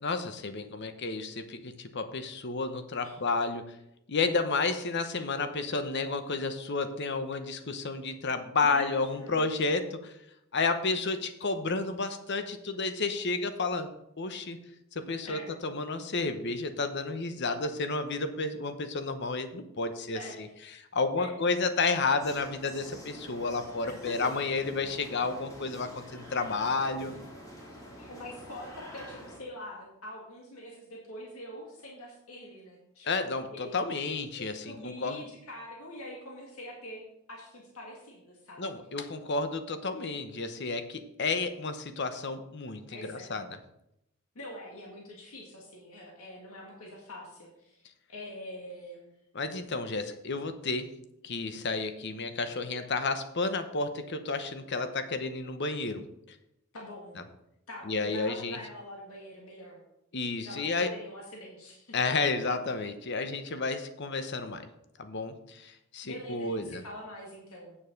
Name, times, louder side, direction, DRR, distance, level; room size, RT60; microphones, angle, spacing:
voice 1, 0.0-3.7 4.1-10.1 10.5-13.9 14.2-14.6 14.9-20.5 20.9-27.1 33.0-35.2 38.6-43.4 49.3-50.9 51.2-56.0 57.9-58.6 60.1-60.9 61.9-64.7 65.0-66.8, left 3 dB, 50° left, 9 dB, 0.9 m, -31 dB
voice 2, 8.6-9.5 15.2-15.6 20.1-20.5 21.2-21.3 23.8-24.4 27.7-33.1 33.5-33.8 34.4-37.0 37.3-38.7 42.9-43.4 44.4-49.1 56.7-57.2 57.7-59.8 60.4-62.1 65.5-65.7 66.0-67.8, left 1 dB, 75° left, -1 dB, 1.9 m, -44 dB
sound 1, 22.2-29.4, equal, 15° left, 1.7 m, -47 dB
8.8 x 7.1 x 5.2 m, 0.82 s
head